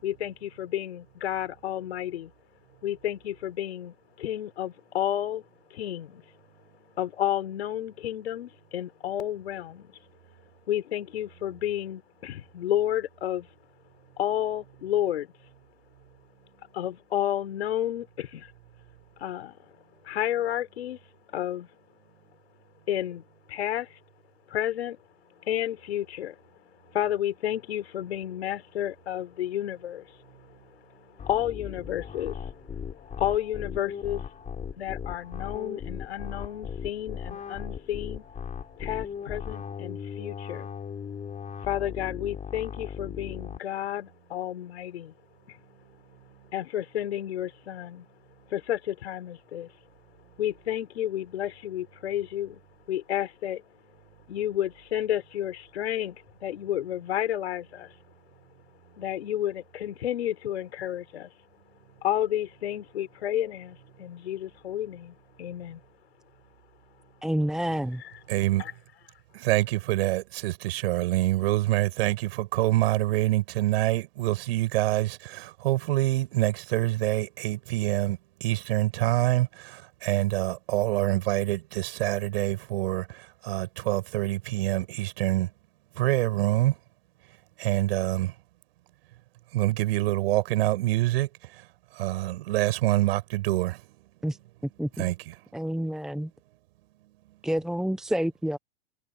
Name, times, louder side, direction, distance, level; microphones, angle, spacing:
voice 1, 0.0-2.3 2.8-5.4 5.7-6.2 7.0-10.0 10.7-13.5 14.2-15.3 16.7-18.5 19.2-19.6 20.0-21.0 21.3-21.7 22.9-24.0 24.5-25.0 25.4-26.4 26.9-30.2 31.2-32.5 33.2-34.2 34.8-38.2 38.8-40.7 41.6-45.1 45.5-45.6 46.5-48.1 48.5-49.7 50.4-52.6 52.9-53.6 54.3-57.9 59.0-61.3 62.0-65.8 68.0-68.1 68.6-68.7, left 11 dB, 80° left, 4.3 m, -31 dB
sound 1, 31.2-43.6, left 7 dB, 25° left, 4.8 m, -38 dB
voice 2, 67.2-68.0 94.2-94.4 94.8-94.9 95.5-96.3 97.4-98.6, equal, ahead, 1.0 m, -28 dB
voice 3, 68.3-68.6 69.4-83.1 83.4-85.5 86.0-86.7 87.6-88.3 89.5-91.3 92.0-93.8 95.0-95.3, right 17 dB, 65° right, 6.2 m, -26 dB
hypercardioid pair, 105°, 32 cm